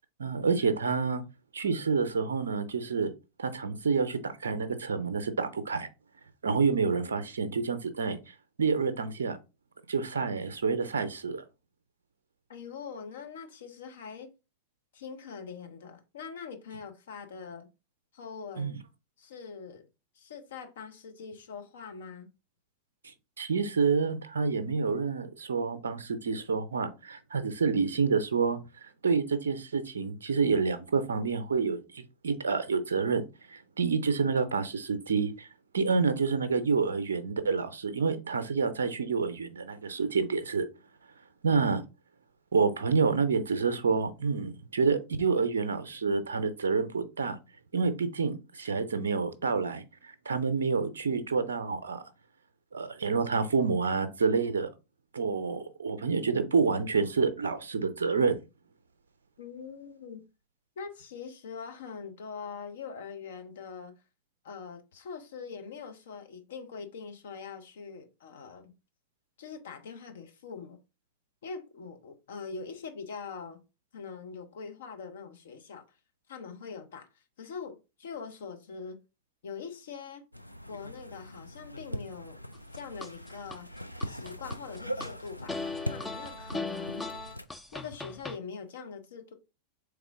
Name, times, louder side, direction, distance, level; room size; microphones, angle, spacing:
voice 1, 0.2-1.2 1.5-3.1 3.4-5.9 6.4-8.2 8.6-9.4 9.9-11.4 18.6-18.8 23.4-35.5 35.7-40.7 41.4-41.8 42.5-47.4 47.7-52.0 52.7-54.7 55.1-58.4, right 5 dB, 70° right, 0.6 m, -28 dB
voice 2, 12.5-14.3 14.9-17.7 18.1-18.8 19.2-19.9 20.1-22.3 59.4-60.2 60.8-63.9 64.4-68.7 69.4-70.8 71.4-73.6 73.9-75.8 76.3-77.1 77.4-79.0 79.4-80.2 80.7-82.4 82.7-83.7 84.0-87.1 87.7-89.3, left 5 dB, 60° left, 0.8 m, -43 dB
sound 1, 80.3-87.5, equal, 90° left, 0.3 m, -41 dB
sound 2, 82.5-83.6 84.0-85.1 85.5-88.4, left 3 dB, 10° left, 0.4 m, -38 dB
3.6 x 3.5 x 3.5 m
figure-of-eight pair, 90°, 0 cm